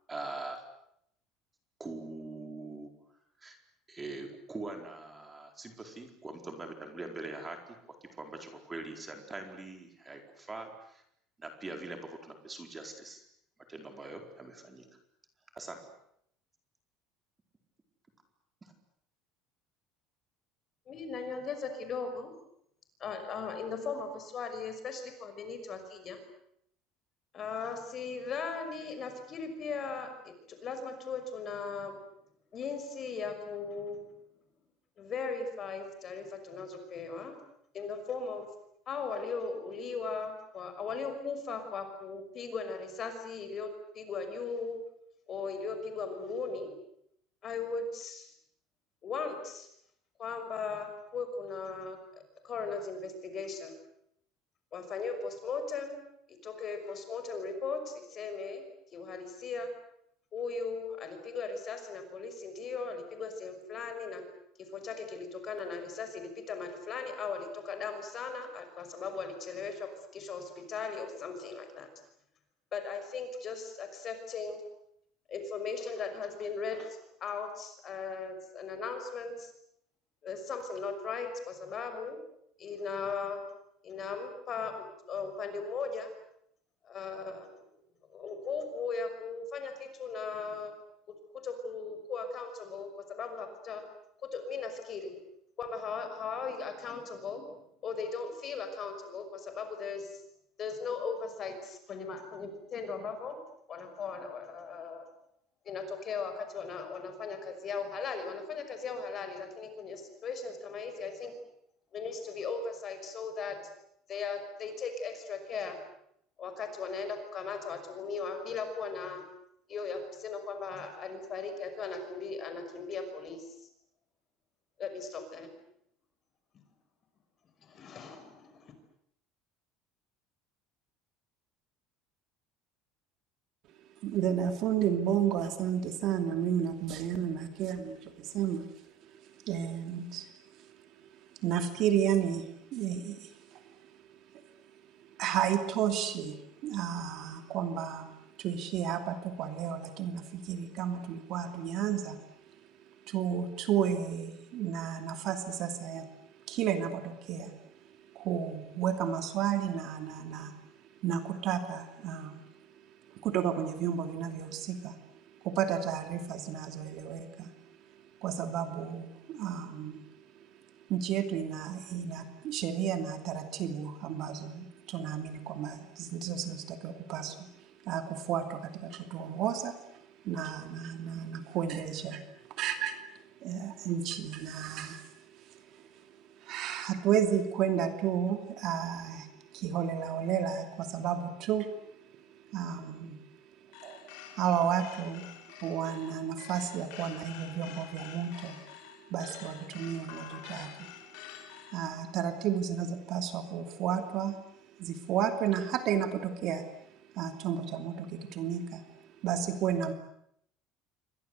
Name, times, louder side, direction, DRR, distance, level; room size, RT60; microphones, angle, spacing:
voice 1, 0.1-0.6 1.8-2.9 3.4-3.6 3.9-11.0 11.4-13.2 13.7-14.9 15.5-15.8 18.6-18.7, right 2 dB, 15° right, 4 dB, 4.6 m, -43 dB
voice 2, 20.9-22.3 23.0-26.2 27.3-32.0 32.5-34.0 35.0-37.4 37.7-38.5 38.9-43.7 43.9-44.8 45.3-46.7 47.4-48.3 49.0-49.7 50.2-52.0 52.4-53.7 54.7-56.0 56.4-58.6 58.9-59.7 60.3-64.2 64.6-71.9 72.7-74.6 75.3-79.5 80.2-82.2 82.6-83.4 83.8-86.1 86.8-87.7 88.1-90.7 91.4-93.8 94.3-95.2 95.6-97.5 97.8-100.2 100.6-103.4 103.7-105.1 105.6-111.3 111.9-113.6 114.1-115.8 116.4-119.2 119.7-123.5 124.8-125.5 127.6-128.7, left 5 dB, 30° left, 7 dB, 5.9 m, -38 dB
voice 3, 134.0-138.6 139.5-140.2 141.4-143.3 145.2-146.4 146.6-148.1 148.4-152.2 153.1-156.1 156.5-157.5 158.1-160.5 161.0-162.4 163.2-165.0 165.4-167.5 168.2-170.0 170.9-177.5 177.9-179.7 180.2-182.2 182.6-183.0 183.4-185.0 186.4-189.3 189.5-191.7 192.5-193.2 193.8-194.0 194.3-195.3 195.6-198.6 199.1-200.7 201.7-204.4 204.8-206.6 207.2-208.8 209.2-209.9, right 9 dB, 45° right, 7 dB, 2.7 m, -32 dB
sound 1, 193.7-201.8, left 11 dB, 75° left, 5.3 m, -48 dB
29.0 x 24.5 x 8.2 m, 0.73 s
cardioid pair, 175°, 0 cm